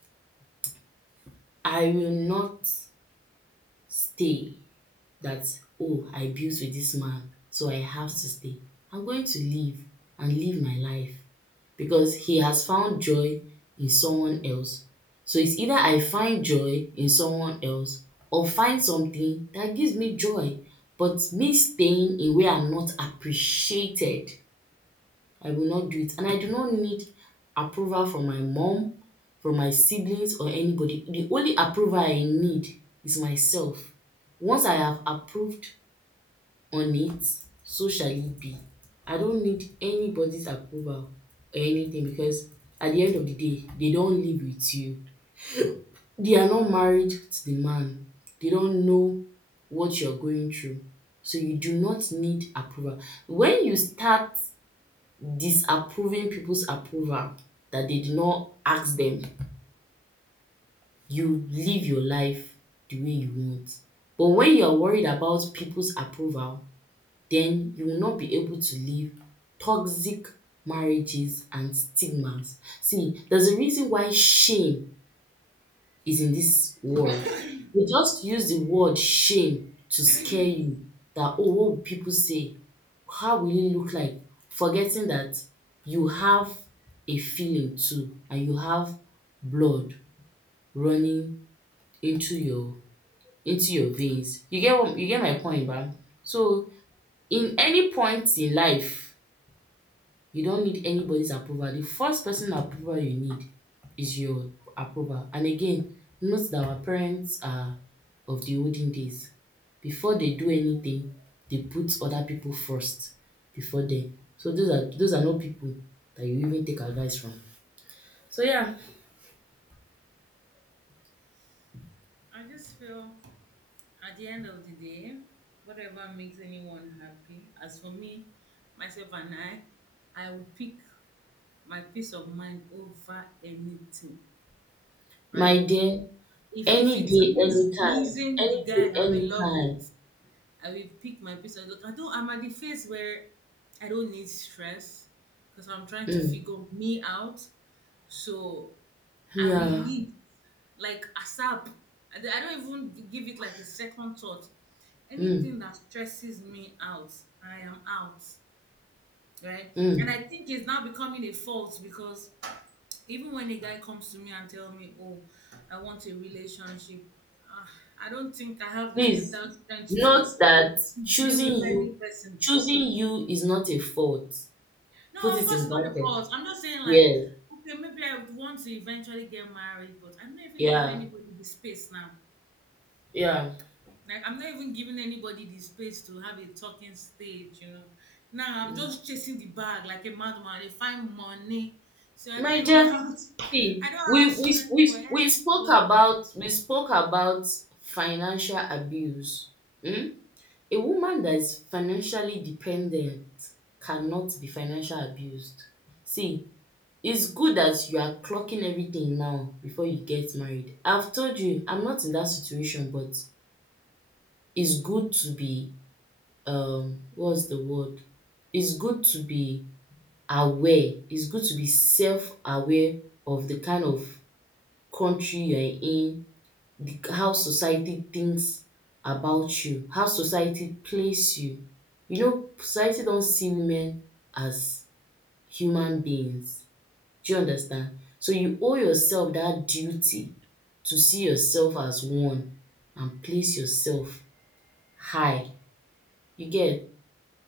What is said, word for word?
I will not stay that, oh, I built with this man, so I have to stay. I'm going to leave and live my life because he has found joy in someone else. So it's either I find joy in someone else or find something that gives me joy. But me staying in where I'm not appreciated, I will not do it. And I do not need approval from my mom, from my siblings, or anybody. The only approval I need is myself. Once I have approved on it, so shall it be. I don't need anybody's approval or anything because at the end of the day, they don't live with you. They are not married to the man. They don't know what you're going through. So you do not need approval. When you start disapproving people's approval that they did not ask them, you live your life the way you want. But when you are worried about people's approval, then you will not be able to live toxic marriages and stigmas. See, there's a reason why shame is in this world. They just use the word shame to scare you that, oh, what will people say? How will it look like? Forgetting that you have a feeling too and you have blood running into your into your veins. You get what you get my point, ba? So in any point in life, you don't need anybody's approval. The first person approval you need is your approval. And again, note that our parents are of the olden days. Before they do anything, they put other people first before them. So those are those are not people that you even take advice from. So yeah. I just feel at the end of the day, whatever makes anyone happy. As for me, myself and I, I will pick my peace of mind over anything, My right? dear, If if any it day, means anytime, losing the any guy day, I'm in love anytime. with, I will pick my peace of mind. I don't. I'm at the phase where I don't need stress because I'm trying to Mm. figure me out. So I will Yeah. leave like ASAP. I d- I don't even give it like a second thought. Mm. Anything that stresses me out, I am out, right? And Mm. I think it's now becoming a fault because even when a guy comes to me and tell me, "Oh, I want a relationship," ah, I don't think I have the Please mental strength to note that deal choosing with any you person. choosing you is not a fault. Put No, of it course in it's not a bracket. fault. I'm just saying like, Yes. okay, maybe I would want to eventually get married, but I'm not even giving Yeah. anybody the space now. Yeah. Like I'm not even giving anybody the space to have a talking stage, you know. Now I'm just chasing the bag like a madman. They find money, so I don't My even dear, have. see, I don't have we we strength for we we spoke anybody. about we spoke about financial abuse. Hmm? A woman that is financially dependent cannot be financial abused. See, it's good that you are clocking everything now before you get married. I've told you I'm not in that situation, but it's good to be um what's the word? It's good to be aware. It's good to be self-aware of the kind of country you're in, the, how society thinks about you, how society plays you. You know, society don't see women as human beings. Do you understand? So you owe yourself that duty to see yourself as one and place yourself high. You get?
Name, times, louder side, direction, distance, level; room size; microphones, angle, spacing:
voice 1, 1.6-2.8 3.9-4.5 5.2-7.2 7.5-8.5 8.9-9.7 10.2-11.1 11.8-13.4 13.8-14.8 15.3-18.0 18.3-20.5 21.0-24.2 25.4-27.0 27.6-28.8 29.4-32.7 33.0-33.8 34.4-35.5 36.7-37.4 37.6-38.6 39.1-41.0 41.5-42.4 42.8-45.0 45.4-45.7 46.2-47.9 48.4-49.1 49.7-50.8 51.2-54.3 55.2-57.3 57.7-59.3 61.1-62.4 62.9-63.8 64.2-66.6 67.3-69.1 69.6-70.2 70.7-74.8 76.1-77.2 77.7-79.6 79.9-80.7 81.2-82.5 83.1-84.1 84.5-85.4 85.9-86.5 87.1-88.9 89.4-89.8 90.7-91.3 92.0-92.7 93.5-95.9 96.2-96.6 97.3-99.1 100.3-103.4 104.0-104.5 104.8-105.9 106.2-107.7 108.3-109.3 109.8-111.1 111.5-113.1 113.6-114.0 114.4-115.7 116.2-117.3 118.3-118.9 135.3-136.0 136.7-138.1 138.4-139.7 146.1-146.3 149.3-149.9 155.2-155.4 159.8-160.0 169.0-169.2 169.9-170.7 171.1-171.8 172.4-174.4 175.2-176.1 176.9-177.2 180.6-181.0 183.1-183.5 188.7-188.8 192.4-192.9 193.5-193.8 194.1-197.6 197.8-199.4 199.8-200.1 200.7-203.2 203.8-205.5 206.1-206.4 207.0-213.2 214.6-215.7 216.5-217.9 218.5-219.6 220.3-222.9 223.3-224.1 224.9-226.2 226.8-228.6 229.0-231.6 232.1-233.9 234.3-234.8 235.5-236.4 237.2-237.9 238.2-240.3 240.8-242.4 243.0-244.2 245.0-245.4 246.4-246.8, equal, 10° right, 0.6 m, -25 dB
voice 2, 77.0-77.8 80.1-80.6 122.3-123.4 124.0-125.3 125.7-128.2 128.7-129.6 130.1-131.0 131.6-134.2 135.3-135.6 136.5-139.6 140.6-143.2 143.8-145.0 145.6-147.5 148.1-148.8 149.4-150.1 150.8-151.8 152.1-154.5 154.8-158.4 159.4-167.0 167.4-170.2 171.0-172.4 174.9-177.0 177.6-182.2 184.0-191.7 192.2-195.8, right 3 dB, 70° right, 0.6 m, -36 dB
4.1 x 2.8 x 2.8 m
head